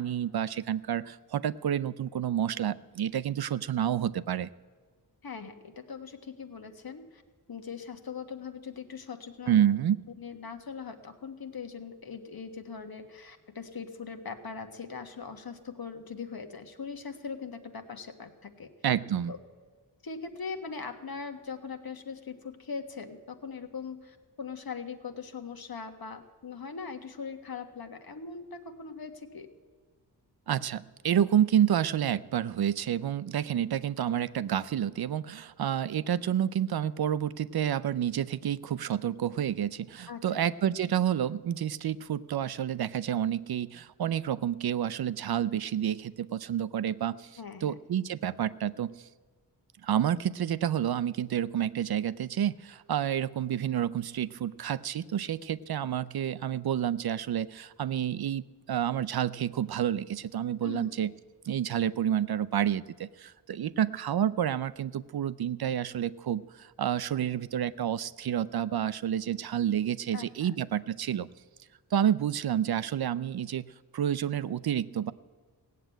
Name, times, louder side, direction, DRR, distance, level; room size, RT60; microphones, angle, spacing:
voice 1, 0.0-4.5 9.5-10.0 18.8-19.3 30.5-48.9 49.8-58.4 58.7-61.1 61.5-71.3 71.9-75.1, right 10 dB, 60° right, 16 dB, 0.5 m, -29 dB
voice 2, 5.2-7.2 7.5-9.6 10.2-18.7 19.3-19.4 20.0-29.5 40.1-40.4 47.4-47.8 60.6-60.9 70.1-70.5, left 5 dB, 55° left, 7 dB, 1.4 m, -41 dB
17.0 x 7.6 x 9.1 m, 1.5 s
wide cardioid pair, 95°, 42 cm